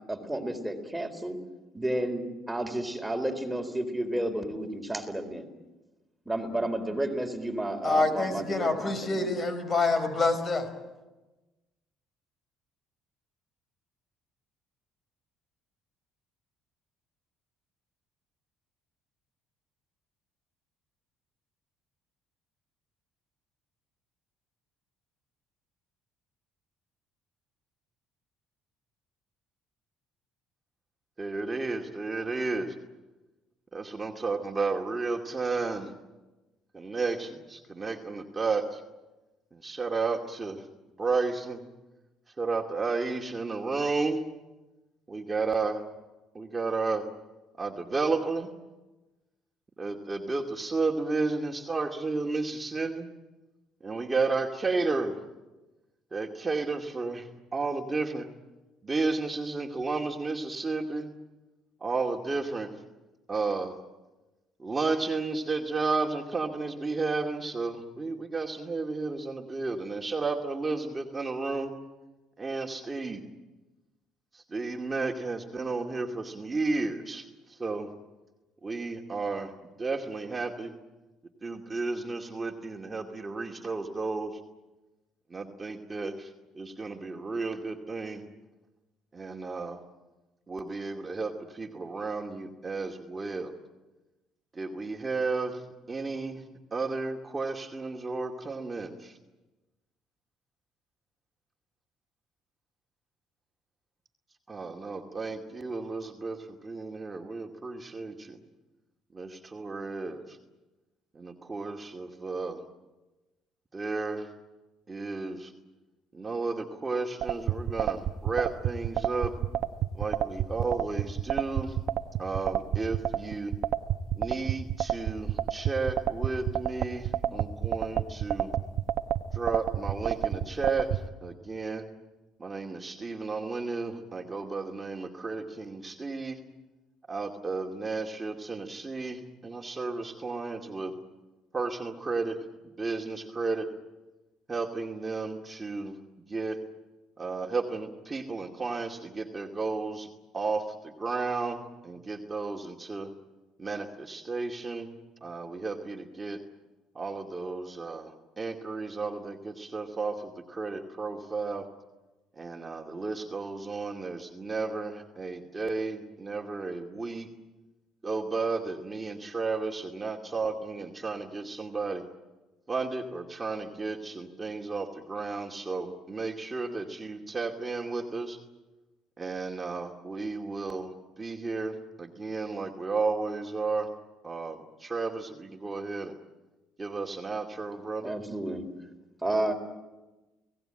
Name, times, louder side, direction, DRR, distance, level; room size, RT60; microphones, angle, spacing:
voice 1, 0.1-1.4 1.7-5.4 6.3-9.3 188.0-188.6 189.2-189.5, right 1 dB, 10° right, 5 dB, 4.2 m, -31 dB
voice 2, 7.8-10.7, left 3 dB, 40° left, 8 dB, 5.4 m, -26 dB
voice 3, 31.2-32.8 33.7-35.9 36.7-38.8 39.5-40.6 41.0-41.6 42.4-44.2 45.1-45.8 46.3-47.0 47.6-48.5 49.8-53.1 53.8-55.2 56.1-58.3 58.8-61.1 61.8-62.7 63.3-63.8 64.6-71.7 72.4-73.2 74.3-77.9 78.6-79.5 79.8-80.7 81.4-84.4 85.3-88.2 89.1-89.8 90.5-93.5 94.5-95.6 95.9-96.4 96.7-99.2 104.5-108.4 109.1-110.4 111.1-112.6 113.7-114.3 114.9-115.5 116.1-119.3 119.9-121.8 122.2-123.5 124.1-128.5 129.3-131.9 132.4-136.4 137.1-141.0 141.5-142.4 142.6-143.7 144.5-146.0 146.3-146.6 147.2-150.1 150.3-153.1 153.6-154.9 155.2-156.4 156.9-161.7 162.4-167.3 168.0-172.1 172.7-178.4 179.2-183.9 184.2-186.1 186.8-188.1, right 3 dB, 25° right, 1 dB, 2.5 m, -33 dB
sound 1, 117.2-131.0, right 11 dB, 65° right, 1.1 m, -28 dB
30.0 x 18.0 x 9.0 m, 1.1 s
supercardioid pair, 80°, 0 cm